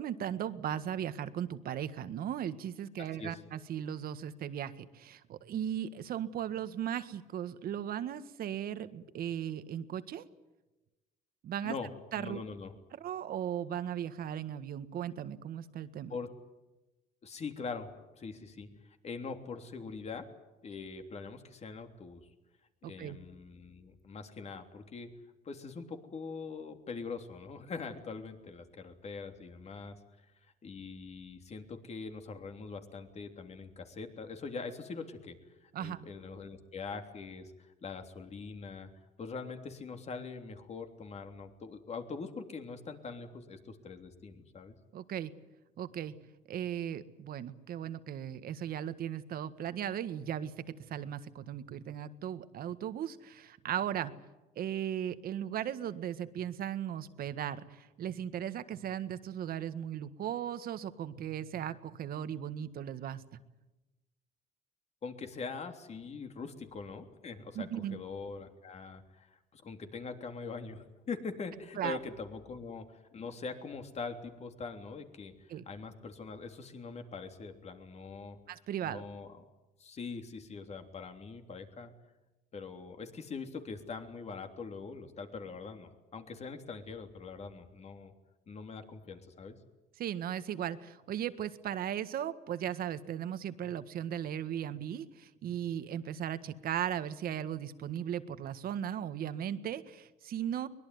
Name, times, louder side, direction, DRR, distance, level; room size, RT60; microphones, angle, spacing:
voice 1, 0.0-10.2 11.4-11.7 12.1-12.4 13.0-16.1 22.8-23.2 35.7-36.1 44.9-45.3 45.8-46.1 46.5-54.1 54.5-63.2 67.5-68.0 71.8-72.0 75.5-75.7 78.5-79.0 90.0-100.7, right 10 dB, 60° right, 12 dB, 1.7 m, -37 dB
voice 2, 3.0-3.4 11.6-12.7 16.1-16.3 17.2-17.9 18.2-20.3 20.6-22.2 22.8-25.1 25.4-29.9 30.6-37.5 37.8-38.9 39.2-44.7 65.0-78.4 78.8-79.5 79.8-81.9 82.5-88.1 88.5-89.5, left 4 dB, 40° left, 6 dB, 3.3 m, -43 dB
23.5 x 21.5 x 9.5 m, 1.0 s
cardioid pair, 110°, 17 cm